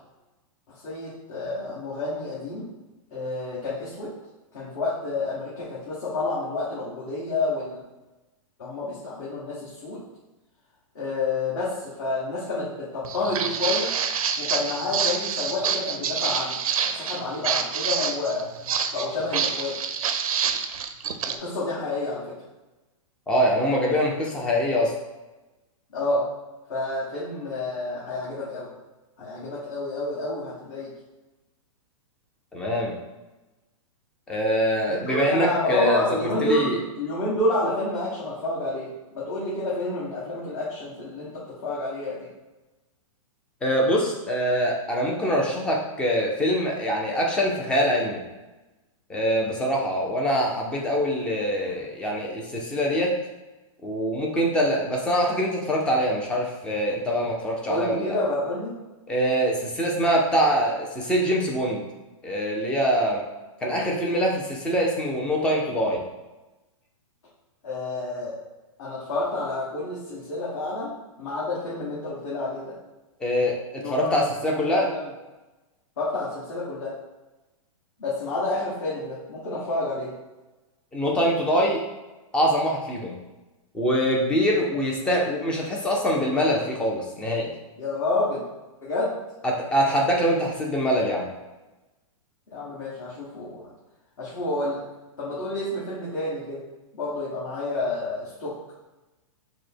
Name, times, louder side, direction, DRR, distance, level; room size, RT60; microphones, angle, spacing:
voice 1, 0.7-2.7 3.1-4.1 4.5-7.8 8.6-10.0 10.9-13.9 14.4-16.6 17.0-18.5 18.9-19.8 21.2-22.3 25.9-26.2 26.7-28.7 29.2-30.9 34.9-42.3 57.7-58.7 67.6-68.4 68.8-72.7 73.8-74.3 74.7-75.0 76.0-76.9 78.0-80.1 87.8-88.4 88.8-89.1 92.5-93.6 94.2-94.8 95.2-96.6 96.9-98.5, left 2 dB, 50° left, -9 dB, 1.4 m, -29 dB
Walk footsteps, 13.0-21.4, right 7 dB, 80° right, 0.5 m, -27 dB
voice 2, 23.3-24.9 32.5-32.9 34.3-36.1 36.4-36.8 43.6-48.2 49.1-53.1 53.8-58.2 59.1-61.8 62.2-63.2 63.6-66.0 73.2-74.9 80.9-81.8 82.3-83.2 83.7-87.5 89.4-91.3, equal, 5° left, -2 dB, 0.4 m, -24 dB
4.9 x 2.1 x 4.4 m, 1.1 s
hypercardioid pair, 160°, 18 cm